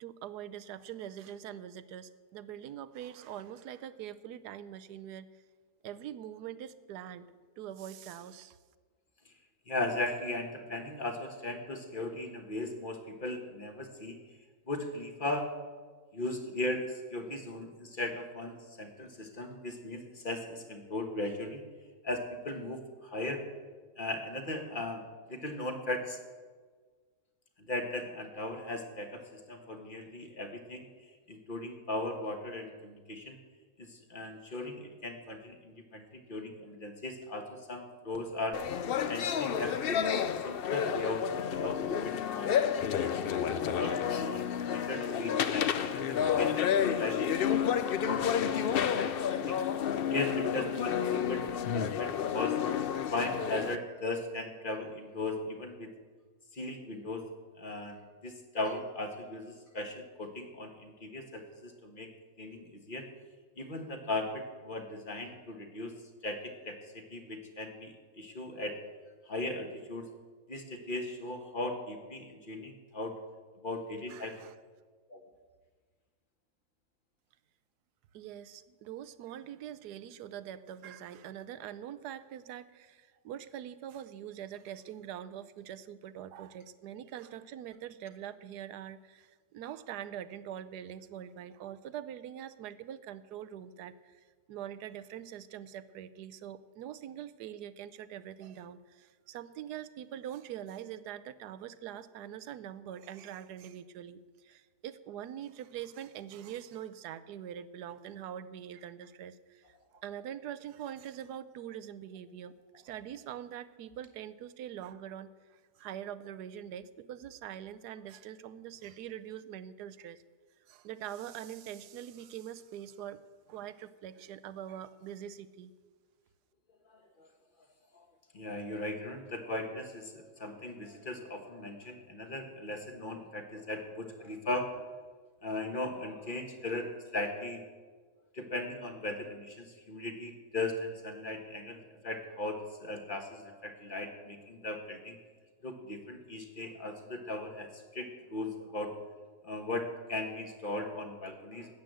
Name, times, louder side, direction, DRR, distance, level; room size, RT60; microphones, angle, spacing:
voice 1, 0.0-5.3 5.8-8.6 74.1-74.5 78.1-109.7 109.9-120.2 120.7-123.2 123.5-125.7, right 10 dB, 85° right, 14 dB, 1.2 m, -44 dB
voice 2, 9.7-14.2 14.7-15.5 16.1-21.6 22.0-23.4 24.0-26.2 27.7-30.9 31.3-33.4 33.8-38.6 39.1-40.0 40.4-43.1 43.7-46.7 47.0-49.6 50.1-52.6 53.1-55.9 56.5-57.2 57.5-62.1 62.4-63.1 63.6-65.9 66.2-68.8 69.3-70.1 70.5-73.2 73.6-74.3 75.1-75.3 127.2-127.3 127.9-128.1 128.3-134.7 135.4-137.6 138.3-145.2 145.6-148.9 149.4-151.7, left 2 dB, 35° left, 5 dB, 1.4 m, -38 dB
sound 1, 38.5-53.8, left 8 dB, 75° left, 0.5 m, -30 dB
13.0 x 8.5 x 7.7 m, 1.5 s
omnidirectional pair, 1.7 m